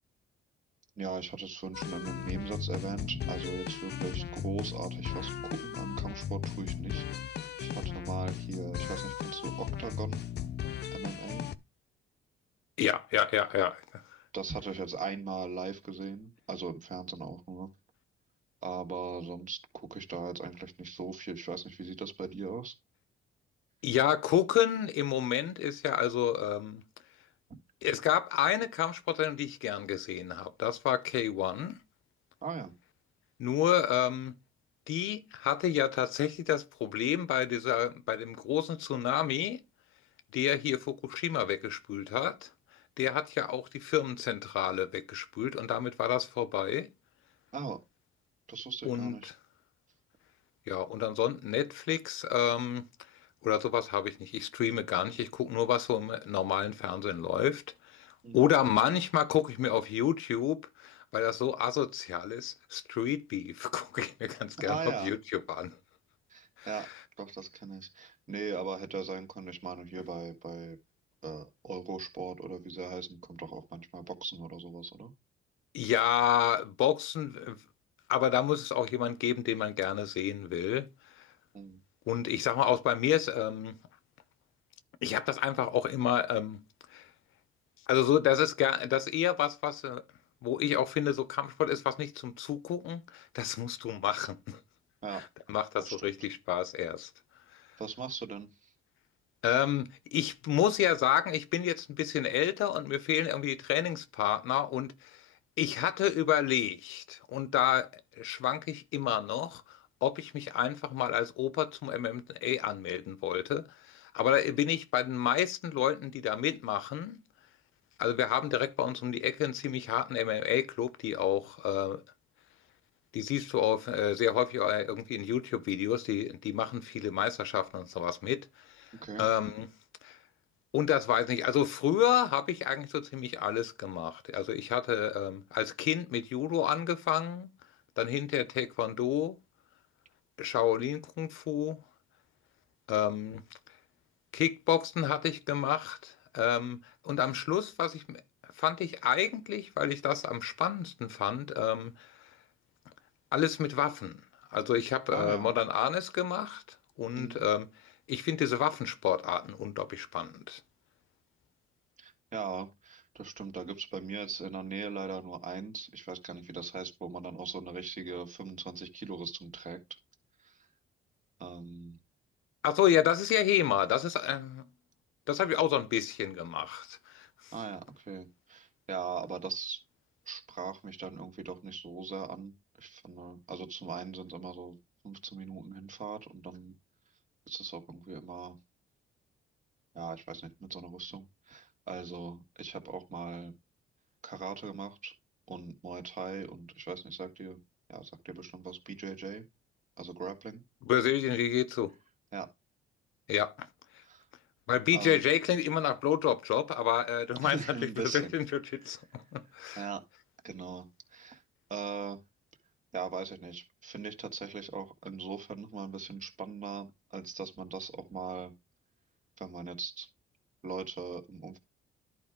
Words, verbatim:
Ja, ich hatte es vorhin schon in einem Nebensatz erwähnt. Also jetzt wirklich großartig was gucken am Kampfsport tue ich nicht. Ich hatte mal hier, ich weiß nicht, kennst du Octagon M M A? Ja, ja, ja, ja. Das hatte ich jetzt einmal live gesehen, also im Fernsehen auch nur. Aber sonst gucke ich da jetzt eigentlich nicht so viel. Ich weiß nicht, wie sieht das bei dir aus? Ja, gucken im Moment ist ja also, ähm, es gab eine Kampfsportlerin, die ich gern gesehen habe. Das war K eins. Ah ja. Nur, ähm, die hatte ja tatsächlich das Problem bei dieser, bei dem großen Tsunami, der hier Fukushima weggespült hat. Der hat ja auch die Firmenzentrale weggespült und damit war das vorbei. Ah, das wusste ich gar nicht. Und ja, und ansonsten Netflix ähm, oder sowas habe ich nicht. Ich streame gar nicht. Ich gucke nur, was so im normalen Fernsehen läuft. Mhm. Oder manchmal gucke ich mir auf YouTube, weil das so asozial ist, Street Beef gucke ich mir ganz gerne Ah auf ja, YouTube an. ja, doch, das kenne ich. Nee, aber hätte ja sein können, ich meine, hier bei, bei äh, Eurosport oder wie sie heißen, kommt doch auch manchmal Boxen oder sowas, oder? Ja, Boxen, äh, aber da muss es auch jemand geben, den man gerne sehen will. Mhm. Und ich sag mal aus, bei mir ist, ähm, ich habe das einfach auch immer, ähm, also so, das ist ger das ist eher was, was, äh, wo ich auch finde, so Kampfsport ist was nicht zum Zugucken, das musst du machen. Ja, Dann macht das das so stimmt. richtig Spaß erst. Was machst du denn? Ähm, ich muss ja sagen, ich bin jetzt ein bisschen älter und mir fehlen irgendwie die Trainingspartner und ich hatte überlegt und da schwanke ich immer noch, ob ich mich einfach mal als Opa zum M M A anmelden wollte. Aber da bin ich bei den meisten Leuten, die da mitmachen. Also wir haben direkt bei uns um die Ecke einen ziemlich harten M M A-Club, die auch, äh, die siehst du auf, äh, sehr häufig auch irgendwie in YouTube-Videos, die, die machen viele Meisterschaften und sowas mit. Okay. Ähm, und das weiß ich nicht. Also früher habe ich eigentlich so ziemlich alles gemacht. Also ich hatte ähm, als Kind mit Judo angefangen, dann hinterher Taekwondo, Shaolin Kung Fu, ähm, Kickboxen hatte ich gemacht. Ähm, und am Schluss, was ich fand ich eigentlich, weil ich das am spannendsten fand, ähm, alles mit Waffen. Also ich habe Ah äh, ja. Modern Arnis gemacht und Mhm. ähm, ich finde diese Waffensportarten unglaublich spannend. Ja, das stimmt. Da gibt es bei mir jetzt in der Nähe leider nur eins. Ich weiß gar nicht, wie das heißt, wo man dann auch so eine richtige fünfundzwanzig Kilo Rüstung trägt. Ähm, Ach so, ja, das ist ja HEMA. Das ist, ähm, das habe ich auch so ein bisschen gemacht. ah ja, okay. Ja, aber das sprach mich dann irgendwie doch nicht so sehr an. Ich fand, also zum einen sind es immer so fünfzehn Minuten Hinfahrt und dann ist es auch irgendwie immer, ja, ich weiß nicht, mit so einer Rüstung. Also ich habe auch mal Karate gemacht und Muay Thai und ich weiß nicht, sagt ihr, ja, sagt ihr bestimmt was, B J J, also Grappling? Brazilian Jiu-Jitsu. Ja, Ja, weil äh, B J J klingt immer nach Blowjob-Job, aber äh, du meinst ein natürlich bisschen. Brazilian Jiu-Jitsu. Ja, genau. Äh, ja, weiß ich nicht. Finde ich tatsächlich auch insofern nochmal ein bisschen spannender, als dass man das auch mal, wenn man jetzt Leute im, Um-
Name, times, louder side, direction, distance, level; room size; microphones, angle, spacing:
voice 1, 1.0-10.2 10.9-11.5 14.3-17.7 18.6-22.8 27.5-27.6 32.4-32.7 47.5-47.8 48.5-49.3 58.2-58.5 64.6-65.1 66.3-66.9 67.2-70.8 71.2-75.1 81.5-81.8 95.0-95.3 95.8-96.1 97.8-98.7 129.0-129.3 155.1-155.5 157.2-157.4 162.0-169.8 170.4-170.6 171.4-172.0 177.5-179.8 180.3-182.5 182.8-184.8 185.0-186.7 187.5-188.6 190.0-193.5 194.2-195.1 195.5-197.6 197.9-199.4 200.0-200.6 202.3-202.5 204.0-204.3 204.9-205.2 207.4-208.4 208.8-208.9 209.8-210.0 210.4-210.9 211.1-211.4 211.7-212.2 212.9-218.5 219.4-220.1 220.6-221.6, right 5 dB, 40° right, 1.8 m, -40 dB
sound 1, 1.7-11.6, left 10 dB, 60° left, 0.7 m, -37 dB
voice 2, 12.8-14.0 23.8-26.8 27.8-31.8 33.4-34.3 34.9-39.6 40.3-42.5 43.0-46.9 48.9-49.3 50.7-52.8 53.4-57.6 57.9-65.8 66.6-66.7 75.7-77.6 78.1-80.9 81.2-81.3 82.1-83.7 85.0-86.6 86.9-87.0 87.9-90.0 90.4-94.6 95.1-95.2 95.5-97.1 99.4-105.2 105.6-107.9 108.2-117.2 118.0-122.0 123.1-128.4 128.8-128.9 129.2-129.7 130.0-130.2 130.7-137.5 138.0-139.4 140.4-141.8 142.9-143.4 144.3-146.8 147.0-148.2 148.6-152.1 153.3-154.2 154.5-156.6 157.0-157.7 158.1-160.6 172.6-174.6 175.3-177.5 200.8-201.9 203.3-203.7 204.7-209.9, left 11 dB, 85° left, 0.9 m, -30 dB
11.0 x 4.7 x 3.6 m
cardioid pair, 90°, 20 cm